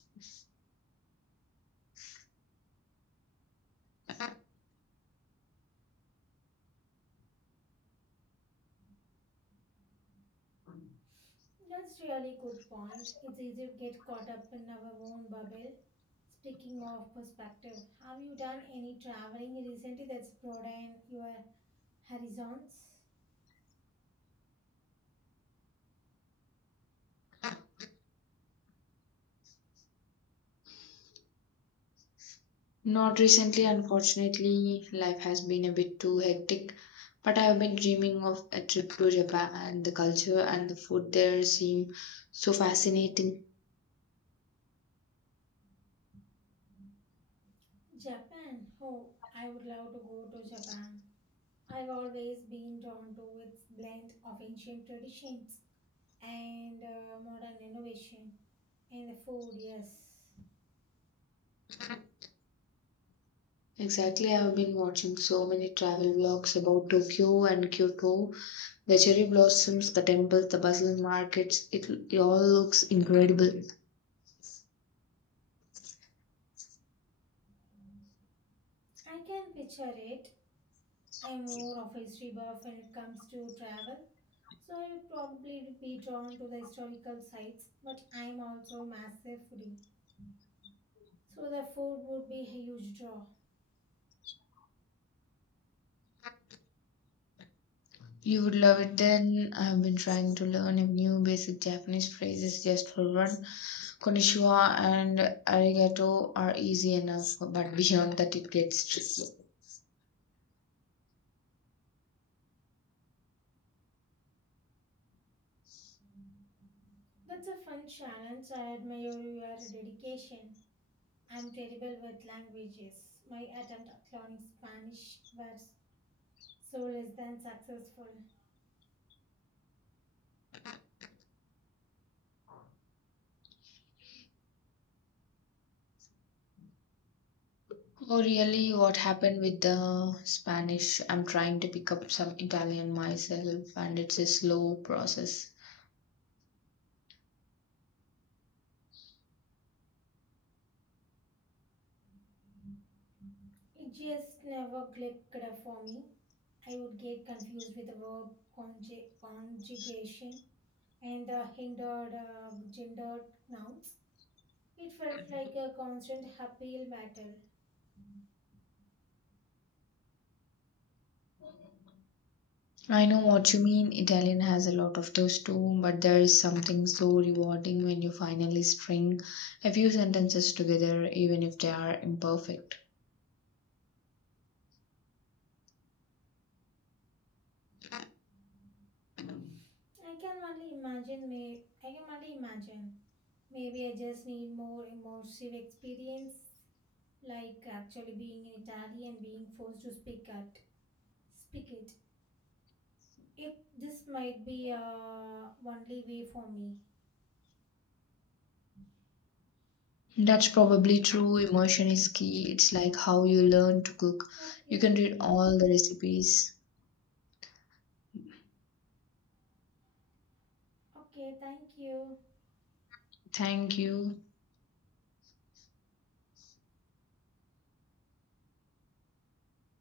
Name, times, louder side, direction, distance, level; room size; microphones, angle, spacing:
voice 1, 11.6-15.8 16.4-21.5 22.0-23.0 46.7-46.9 47.9-51.0 51.7-55.5 56.2-58.3 58.9-60.3 77.7-78.1 79.0-80.3 81.2-84.0 84.6-87.5 87.8-89.8 90.2-90.3 91.3-93.3 116.1-116.4 116.8-116.9 117.2-120.6 121.3-125.7 126.7-128.2 152.5-152.8 153.2-153.5 153.7-156.1 156.6-160.4 161.0-163.9 164.8-167.4 168.0-168.2 188.3-188.4 189.4-192.9 193.5-196.4 197.2-200.4 201.5-201.8 203.4-206.8 208.7-208.8 214.4-214.9 220.9-222.2, left 1 dB, 30° right, 1.3 m, -45 dB
voice 2, 32.8-43.4 61.8-62.0 63.8-73.7 81.1-81.3 98.2-109.3 132.5-132.6 138.0-145.7 159.8-159.9 171.4-171.5 172.9-182.6 187.9-188.0 189.2-189.6 210.2-216.5 218.1-218.3 223.3-224.2, left 8 dB, 90° left, 0.3 m, -28 dB
2.5 x 2.5 x 2.9 m
head